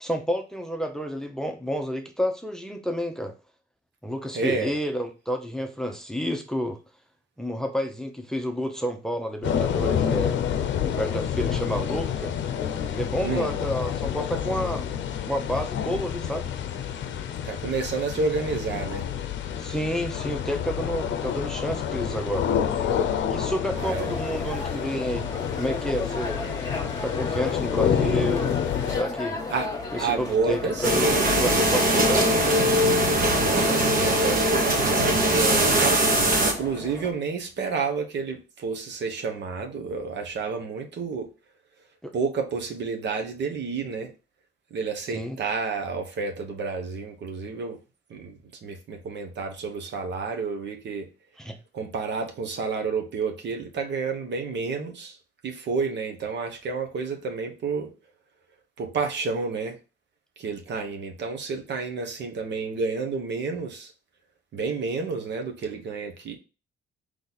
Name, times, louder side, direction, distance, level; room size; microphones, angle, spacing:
voice 1, 0.0-3.3 4.0-6.8 7.4-10.4 10.9-12.3 12.9-14.9 15.3-16.5 19.6-22.5 23.3-26.4 27.0-28.5 28.9-29.4 29.9-32.3 42.0-42.1 45.1-45.4 51.4-51.6, equal, 5° left, 0.8 m, -30 dB
voice 2, 4.3-4.8 13.2-13.5 17.5-19.1 23.8-24.1 29.5-29.7 30.0-31.3 33.2-41.3 42.1-44.1 44.7-47.8 48.1-51.1 51.7-55.2 55.4-57.9 58.8-59.8 60.4-63.9 64.5-66.4, right 4 dB, 60° right, 1.1 m, -30 dB
sound 1, 9.4-29.0, left 8 dB, 70° left, 0.6 m, -28 dB
sound 2, 23.8-37.1, left 3 dB, 20° left, 1.3 m, -35 dB
sound 3, 30.8-36.5, right 1 dB, 45° right, 1.3 m, -21 dB
4.0 x 3.2 x 4.1 m
cardioid pair, 90°, 20 cm